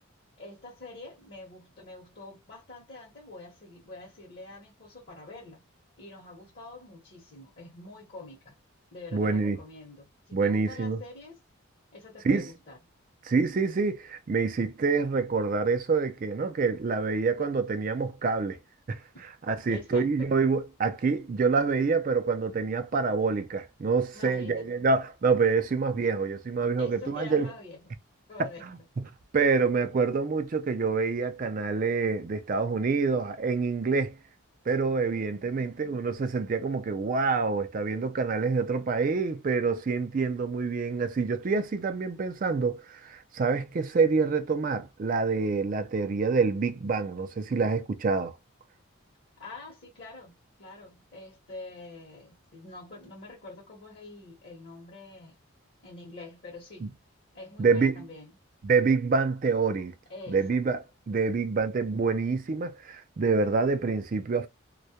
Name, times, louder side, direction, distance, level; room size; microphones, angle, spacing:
voice 1, 0.4-5.6 6.0-8.5 8.9-11.4 11.9-12.8 19.7-20.3 24.1-24.7 26.8-28.0 28.3-28.7 35.3-35.8 49.4-55.3 55.8-57.0 57.3-58.3 60.1-60.4, left 2 dB, 45° left, 0.9 m, -46 dB
voice 2, 9.1-9.6 10.3-11.0 12.2-12.5 13.2-18.6 18.9-19.0 19.5-27.5 28.4-29.0 29.3-34.2 34.7-48.3 56.8-56.9 57.6-57.9 58.6-59.9 60.3-60.8 61.1-64.5, right 4 dB, 40° right, 0.3 m, -26 dB
2.2 x 2.1 x 2.8 m
head